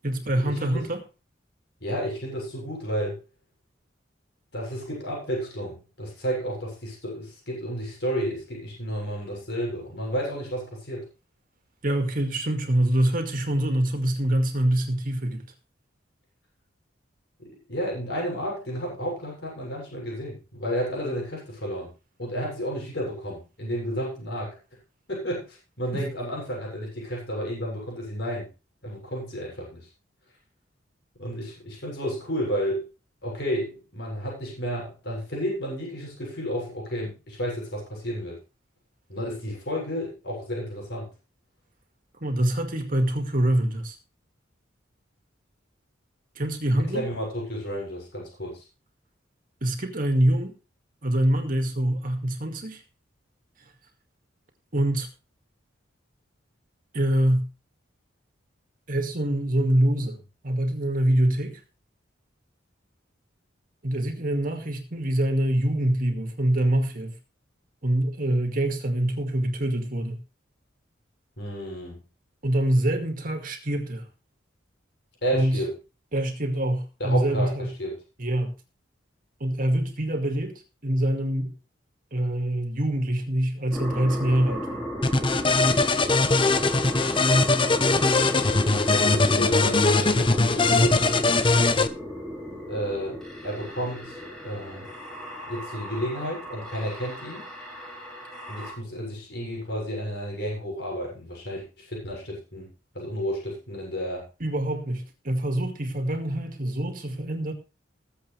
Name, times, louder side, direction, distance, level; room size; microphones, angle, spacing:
voice 1, 0.0-1.0 11.8-15.4 25.9-26.0 42.2-44.0 46.4-47.1 49.6-50.5 51.0-52.8 54.7-55.1 56.9-57.5 58.9-61.6 63.8-67.2 67.8-70.2 72.4-74.1 75.3-75.6 76.1-77.7 78.2-78.6 79.4-81.5 82.1-84.9 104.4-107.5, right 1 dB, 45° right, 2.3 m, -25 dB
voice 2, 1.8-3.2 4.5-11.1 17.4-21.9 22.2-24.6 25.1-28.5 28.8-29.9 31.2-32.9 33.2-38.4 39.1-41.1 46.9-48.6 71.4-72.0 75.2-75.7 77.0-78.0 88.7-91.0 92.7-94.9 95.5-97.5 98.5-102.7 102.9-104.2, equal, 55° left, 7.2 m, -31 dB
sound 1, 83.7-98.7, equal, 5° left, 4.0 m, -34 dB
sound 2, 85.0-91.9, left 3 dB, 25° left, 0.8 m, -21 dB
20.5 x 7.9 x 3.5 m
head